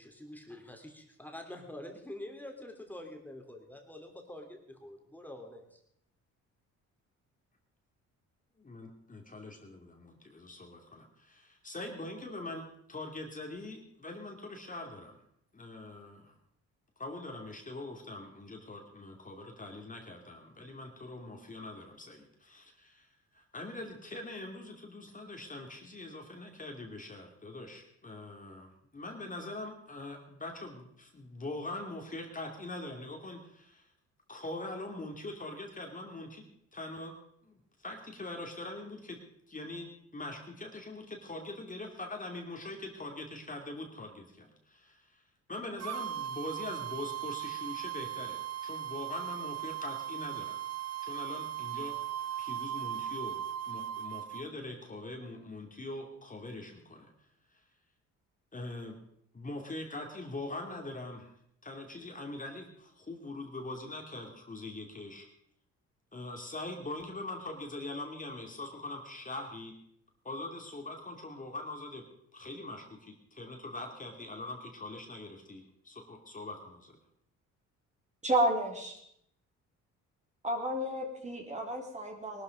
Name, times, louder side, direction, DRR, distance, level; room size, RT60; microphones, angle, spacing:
voice 1, 0.0-5.8, left 1 dB, 5° left, 3 dB, 3.3 m, -46 dB
voice 2, 8.6-15.2 15.5-16.3 17.0-33.9 34.3-36.5 36.7-37.1 37.4-39.2 39.5-45.2 45.5-50.6 51.0-52.0 52.4-53.4 53.7-57.1 57.5-57.6 58.5-59.0 59.3-61.3 61.6-65.3 66.1-69.8 70.2-72.0 72.3-77.0, left 2 dB, 25° left, 2 dB, 2.8 m, -43 dB
sound 1, 45.8-54.4, right 12 dB, 55° right, 0.9 m, -38 dB
voice 3, 78.2-79.0 80.4-82.4, right 1 dB, 25° right, 1 dB, 3.6 m, -31 dB
19.0 x 13.0 x 5.3 m, 0.72 s
cardioid pair, 90°, 30 cm